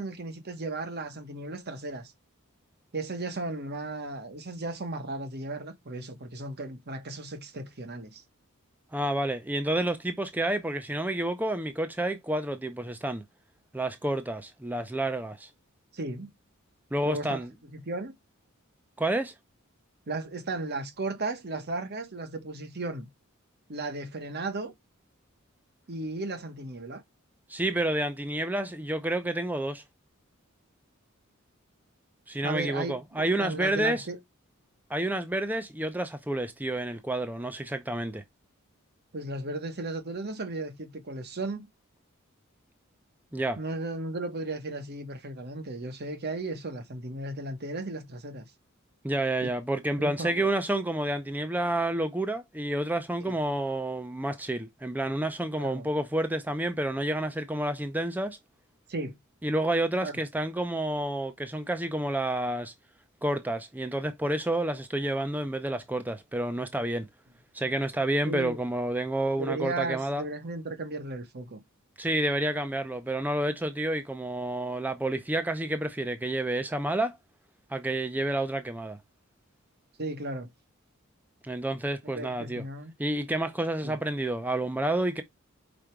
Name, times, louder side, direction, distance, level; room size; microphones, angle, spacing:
voice 1, 0.0-2.1 2.9-8.2 15.9-16.3 17.0-18.1 20.1-23.1 23.7-24.7 25.9-27.0 32.4-34.2 39.1-41.7 43.6-48.5 50.0-50.5 53.2-53.3 55.6-55.9 58.9-59.2 60.0-60.2 68.2-68.6 69.4-71.6 80.0-80.5 82.0-82.9 83.8-84.0, right 2 dB, 50° right, 1.2 m, -35 dB
voice 2, 8.9-13.2 13.7-15.5 16.9-17.5 19.0-19.3 27.5-29.8 32.3-34.1 34.9-38.2 43.3-43.6 49.0-58.4 59.4-62.7 63.2-67.1 67.5-70.2 72.0-77.2 77.7-79.0 81.4-82.6 83.0-85.2, right 1 dB, 10° right, 0.6 m, -29 dB
5.1 x 4.9 x 4.5 m
head